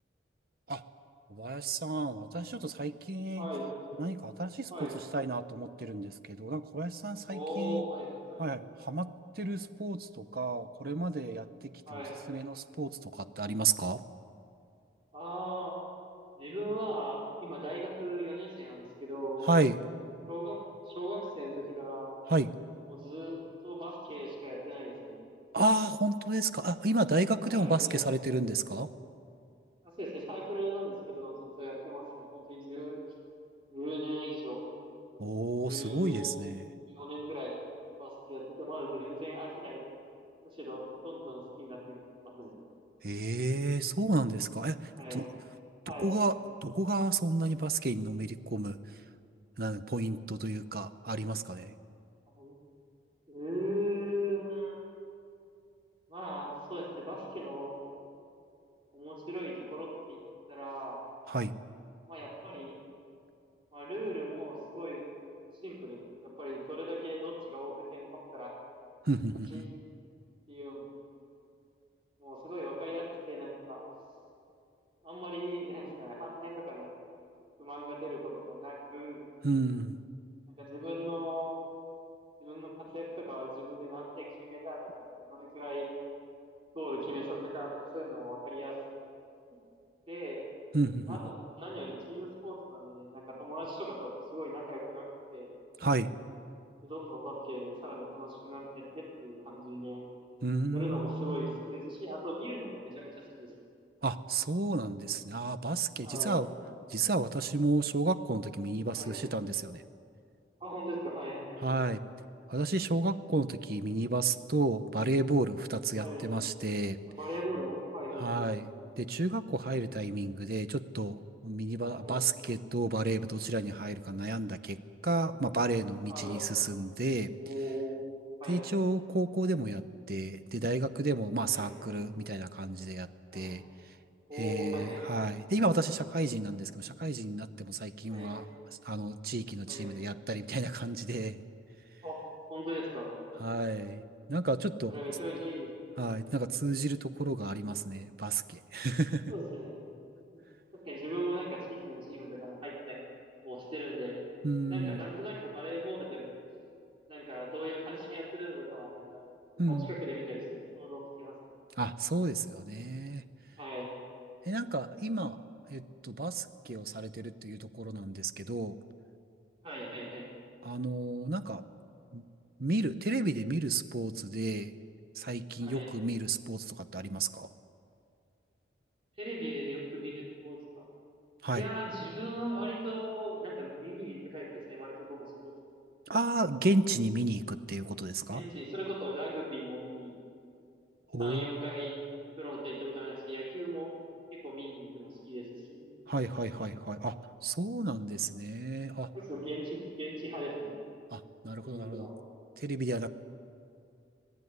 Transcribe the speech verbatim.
あ、小林さん、私ちょっと最近はい。何か新しいスポーツしたいなと思ってるんですけど、なんか小林さん最近、おー、はい。はい、ハマってるスポーツとか、これまでやってきておはい。すすめのスポーツとかってありますか？ああ、自分は今大学よねん生なんですけど、はい、小学、小学生の時からはい。もうずーっとバスケしかやってないですね。ああ、本当ですか。あ、今大学でもはい、バスケされてるんですか？あ、そうですね、サークルなんですけど、ずっとやってますね。本当にじゅう、じゅうねん以上、おー、すごいですね。じゅうよねんぐらいバスケやってて、まだ全然飽きない。むしろどんどん好きになってますね。ええ、そうなんですか。え、ど、はい。どはい。こが、どこがそんなにバスケにのめり込む、な、ポイントというか、ありますかね。うーん。まあ、そうですね。バスケの面白いところって言ったら、はい。まあやっぱり、まあルールもすごいシンプル。やっぱりどれだけどっちが多く点取ったらふんふんふんふん。勝ちっていう、もうすごいわかりやすくて、なんか、あんまり、なんですかね、判定とかに不満が出ることもなく、うん。なんか自分の、自分の活躍とかは自分で何点決めたとか、どれくらいゴール決めさせたとか、そういうのもわかりやすくて、ふんふんふん。あと、何よりチームスポーツなんで、なんか友達とかとすごい仲良くなって、はい。どんどんバスケさらに楽しくなってってっていう感じで、うーやるのもすごい好ん。きですし、あと見るのもめちゃめちゃ好きですね。あ、そうなんですね。あー、バスケ。実はい。は、実は私も小学校の時ミニバスしてたんですよね。あ、本当ですか？はい。はい。私、小学校の時ミニバスとバレーボールふたつやっはい。てまして、バレーボールも、はいはいはい。はい。で、中学校入るタイミングで、ちょっとミニバ、バスケとバレー部どちらに入るか悩んだ結果、まあ、バレーの道にあ進んで、おー、はで、い。一応高校でもやって、で、大学でもまあサークルみたいな感じでやって、おー、はい。えーはい。で、今私社会人なんですけど、社会人になっても最近はい。は、あの、地域のチームでやったりみたいな感じで、あ、本当ですか？はい。なんかちょっと、それめちゃめちゃいいですね。はい。なんか通じるところがありますね、バスケ。そうですね。確かに自分もなんか地域のチームとかに入ったりもしてるんで、うなんかなんん。となくバレーボールでも、なんかどういう感じでやってるのとかは、なんか、まあ、近うん。くで見たりすると想像つきますね。あ、そうですよね。はい。え、なんか今、えっと、バスケをされてるっていうところなんですけど、はい、はい、はい。あの、なんか、見る、テレビで見るスポーツで、最近よはい。く見るスポーツとかってありますか？テレビでよく見るスポーツか。いはい。やー、自分は割と、なんか見に行くタイプですね。割とどのスポーツも。ああ、現地に見に行くっていうことですか？現地に、それこそラグビーも見におさん、4お。回行くのと言っても過言ですし、野球も結構見に行くの好きですし、はいはいはいはい。あ、そうなんですね。あ、結構現地、現地派ですね。あ、なるほどなるほど。テレビではなく、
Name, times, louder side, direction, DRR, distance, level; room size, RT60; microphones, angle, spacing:
voice 1, 1.3-3.5 4.0-7.8 8.4-14.0 19.4-19.8 22.3-22.5 25.5-28.9 35.2-36.7 43.0-45.3 45.9-46.3 46.6-48.8 49.6-51.7 61.3-61.5 69.1-69.6 79.4-80.0 90.7-91.2 95.8-96.1 100.4-101.5 104.0-106.5 106.9-109.8 111.6-112.0 112.5-117.0 118.2-118.7 119.0-124.8 125.0-127.3 128.5-129.8 130.1-133.6 134.4-138.4 138.8-141.4 143.4-144.0 144.3-144.9 146.0-149.2 154.4-155.1 159.6-159.9 161.8-163.2 164.5-165.4 165.7-168.8 170.6-171.6 172.1-172.2 172.6-174.7 175.1-177.5 181.4-181.7 186.1-188.4 191.1-191.6 196.1-197.1 197.4-199.1 201.1-202.1 202.6-203.1, right 2 dB, 50° right, 11 dB, 0.9 m, -32 dB
voice 2, 3.4-3.7 4.7-4.9 7.3-8.4 11.9-12.2 15.1-15.7 16.4-19.5 20.3-22.1 22.9-25.2 27.5-28.1 29.8-33.0 33.7-34.7 35.6-36.4 36.9-37.5 38.0-39.9 40.4-42.0 42.2-42.5 45.0-45.3 45.9-46.1 52.3-52.5 53.3-54.8 56.1-57.8 58.9-60.2 60.5-61.0 62.1-62.8 63.7-65.1 65.6-68.1 68.3-68.5 69.5-69.6 70.5-70.8 72.2-73.8 75.0-76.9 77.6-79.3 80.6-81.6 82.4-85.9 86.7-88.7 90.1-90.4 91.1-91.2 91.6-95.0 95.3-95.5 96.8-100.1 100.7-103.5 106.0-106.4 108.9-109.2 110.6-111.7 116.0-116.3 117.1-118.5 121.8-122.2 126.1-126.5 127.4-128.0 128.4-128.6 131.5-131.7 133.3-133.5 134.3-135.1 138.1-138.3 139.7-139.9 142.0-142.2 142.5-143.1 144.9-145.9 149.3-149.8 150.3-150.4 150.8-153.0 153.4-154.2 154.7-156.3 157.1-159.2 159.7-160.4 160.8-161.3 163.6-163.9 169.6-170.3 175.6-175.9 179.2-180.8 181.5-185.5 188.3-190.1 191.2-191.9 192.4-193.9 194.3-195.9 199.1-200.7 201.6-202.1, equal, 30° right, -4 dB, 4.3 m, -39 dB
26.0 x 18.5 x 9.5 m, 2.5 s
head